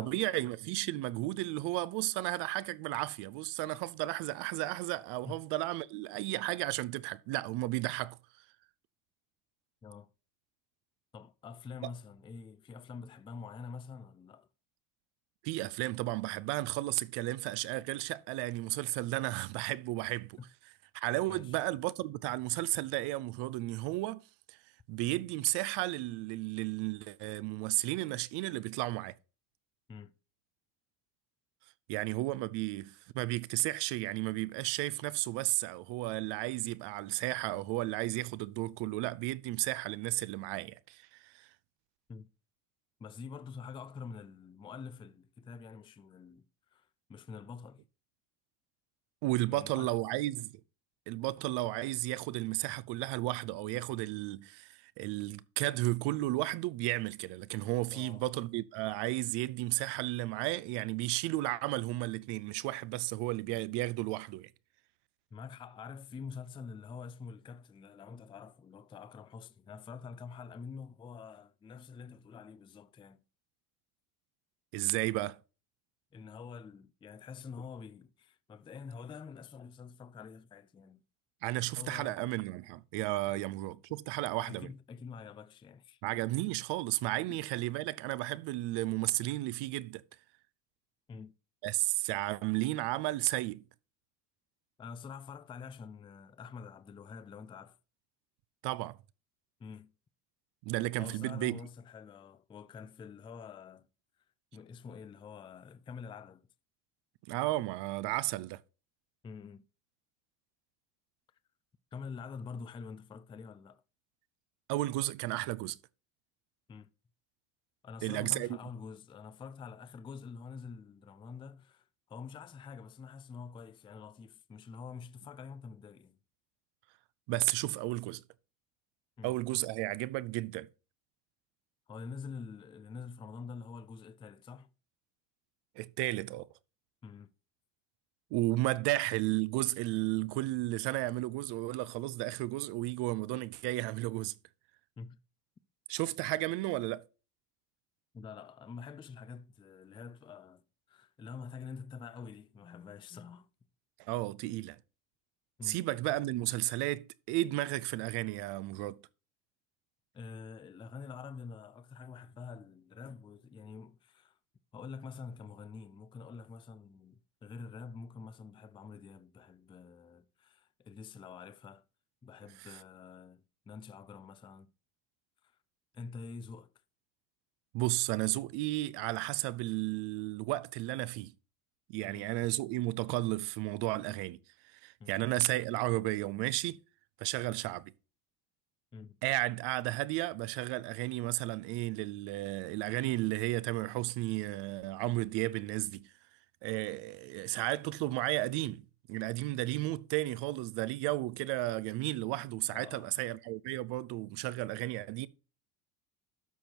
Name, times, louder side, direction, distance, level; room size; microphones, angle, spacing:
voice 1, 0.0-8.2 11.8-11.9 15.4-20.4 20.9-24.2 24.5-24.6 24.9-29.1 31.9-41.5 49.2-50.5 51.1-64.5 74.7-75.4 81.4-84.7 86.0-90.0 91.6-93.6 98.6-99.0 100.6-101.6 107.3-108.6 114.7-115.8 118.0-118.5 127.3-128.2 129.2-130.7 135.8-136.5 138.3-144.3 145.9-147.0 154.0-154.8 155.6-159.0 177.7-181.3 181.9-184.4 184.7-186.8 187.2-187.9 189.2-196.1 196.6-205.3, right 18 dB, 65° right, 0.7 m, -33 dB
voice 2, 11.1-14.5 21.3-21.6 29.9-30.1 42.1-42.3 43.0-46.5 46.7-47.8 49.4-50.2 57.9-58.2 65.3-73.2 76.1-81.0 81.7-82.2 83.3-83.4 84.4-86.0 87.3-87.4 91.1-91.3 94.8-97.8 99.6-99.9 101.0-103.9 104.5-106.5 109.2-109.6 111.9-113.8 116.7-116.9 117.8-126.2 129.2-129.4 131.9-134.7 137.0-137.3 145.0-145.2 148.1-150.6 150.9-153.5 155.6-155.8 160.1-164.4 164.7-171.8 172.2-174.7 175.4-175.5 175.9-176.7 182.0-182.3 185.0-185.2 188.9-189.2 202.7-203.1, left 5 dB, 15° left, 0.3 m, -47 dB
13.0 x 4.4 x 2.8 m
supercardioid pair, 110°, 46 cm